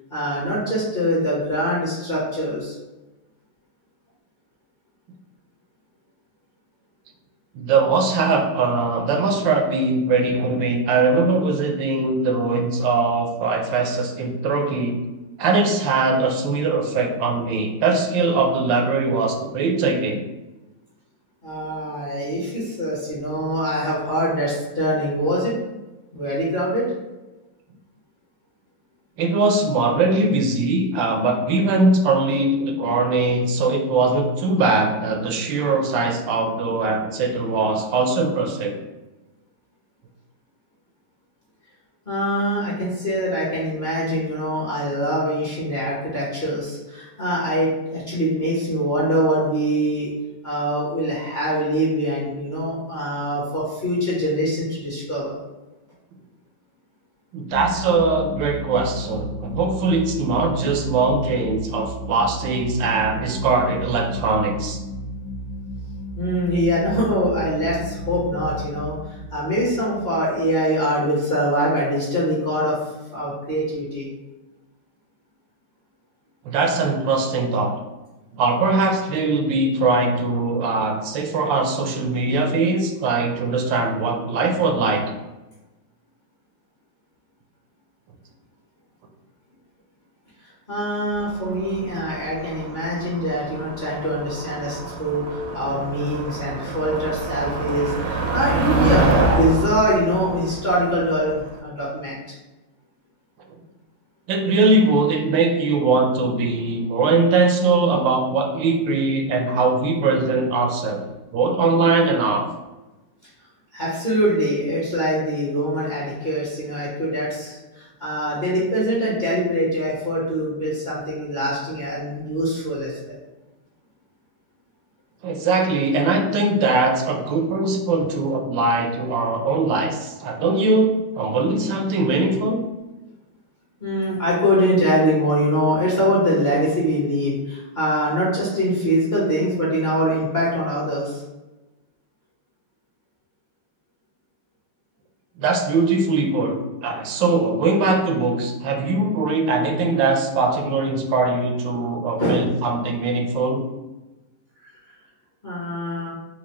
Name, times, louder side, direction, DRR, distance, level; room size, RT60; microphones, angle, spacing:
voice 1, 0.1-2.8 21.4-25.5 26.1-26.8 42.1-50.1 50.4-55.4 66.2-72.8 73.1-74.1 90.4-102.2 113.7-123.2 133.8-141.2 152.2-152.5 155.4-156.1, equal, 30° left, -8 dB, 1.0 m, -23 dB
voice 2, 7.5-15.0 15.4-20.2 29.2-38.8 57.3-64.8 76.4-77.8 78.3-85.1 104.3-111.0 111.3-112.4 125.2-132.6 145.4-153.6, right 3 dB, 85° right, 3 dB, 1.3 m, -21 dB
sound 1, 57.5-70.8, equal, 75° left, 1.4 m, -33 dB
Motor vehicle (road), 91.2-101.5, right 2 dB, 65° right, 0.9 m, -26 dB
4.4 x 2.3 x 3.0 m, 1.1 s
omnidirectional pair, 2.0 m